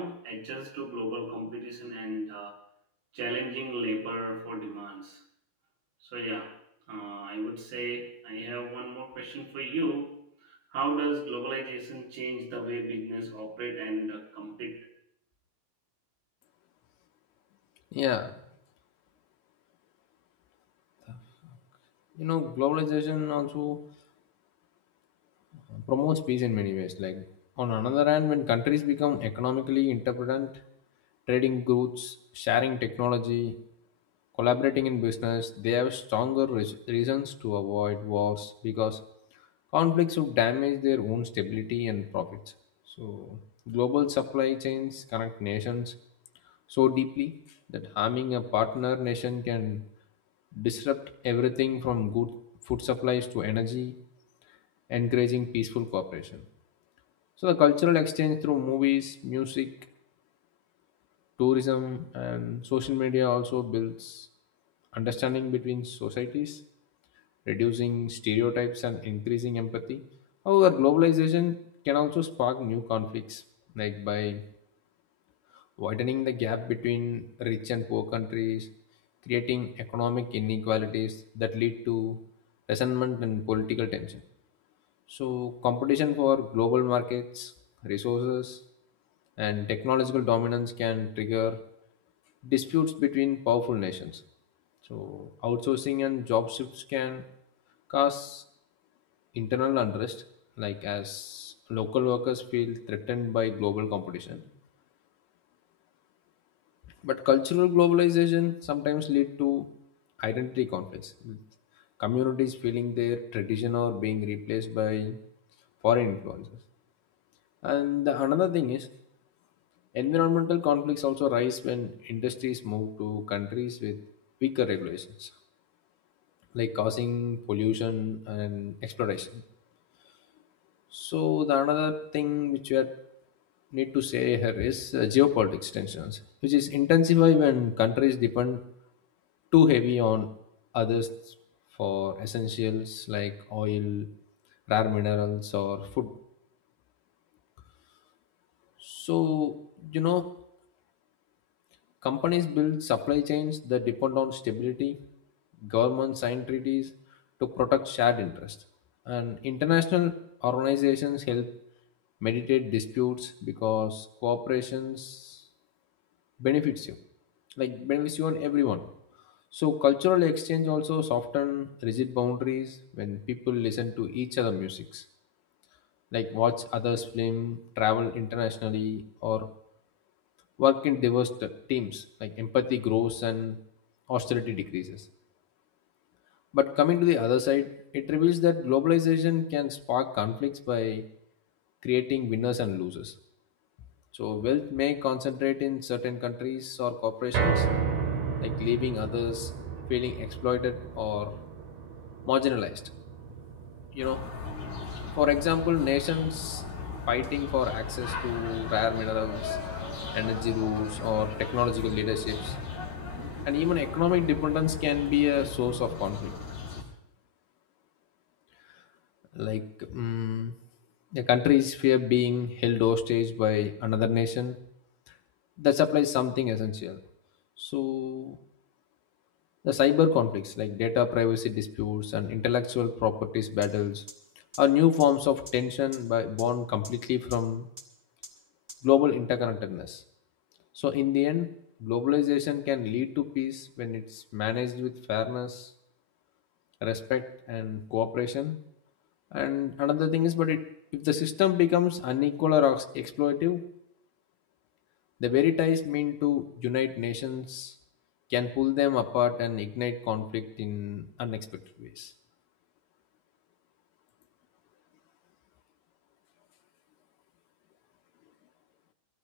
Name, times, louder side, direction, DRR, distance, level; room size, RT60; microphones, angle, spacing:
voice 1, 0.0-2.6 3.1-5.2 6.0-6.6 6.9-14.8, right 2 dB, 85° right, -1 dB, 5.3 m, -35 dB
voice 2, 17.9-18.3 21.1-21.2 22.2-23.8 25.7-27.2 27.6-30.5 31.3-33.5 34.4-39.0 39.7-42.4 43.0-43.4 43.7-45.9 46.7-47.3 47.7-49.8 50.5-52.3 52.7-53.9 54.9-56.4 57.4-59.7 61.4-64.3 64.9-66.6 67.5-70.0 70.5-71.6 71.9-73.4 73.8-74.4 75.8-78.7 79.3-82.2 82.7-84.2 85.1-87.5 87.8-88.6 89.4-91.6 92.4-94.2 94.9-97.2 97.9-98.4 99.3-100.2 100.6-104.5 107.0-109.7 110.2-111.4 112.0-115.2 115.8-116.5 117.6-118.9 119.9-124.0 124.4-125.3 126.5-129.4 130.9-132.9 133.7-138.6 139.5-140.3 140.7-141.1 141.8-144.1 144.7-146.1 148.8-150.3 152.0-155.0 155.6-156.9 157.4-158.6 159.1-160.1 160.4-161.5 162.2-165.4 166.4-167.0 167.6-168.8 169.5-175.0 176.1-179.5 180.6-183.6 184.1-185.1 186.5-191.0 191.8-193.1 194.2-197.7 198.4-199.5 199.9-201.3 202.3-202.8 203.9-204.3 205.2-206.6 207.1-209.6 210.1-212.6 213.5-216.3 219.3-220.5 221.1-224.6 225.6-227.0 227.6-228.4 229.6-234.0 234.6-237.7 238.8-240.0 240.7-241.5 241.8-245.7 246.8-248.6 249.3-250.6 250.9-253.6 255.2-257.7 258.3-261.4 261.8-262.1, left 11 dB, 80° left, 5 dB, 3.0 m, -27 dB
sound 1, 197.3-209.6 210.0-210.1 210.5-210.6, right 6 dB, 70° right, 4.4 m, -34 dB
sound 2, 204.0-216.8, left 4 dB, 40° left, 3.2 m, -37 dB
sound 3, 233.6-233.7 234.1-234.2 234.5-234.6 235.0-235.1 235.4-235.5 235.9-236.0 236.4-236.5 236.8-236.9 237.3-237.4 237.8-237.9 238.2-238.3 238.7-238.8, left 1 dB, 15° right, 1.0 m, -42 dB
24.0 x 16.5 x 3.3 m, 0.75 s
omnidirectional pair, 5.4 m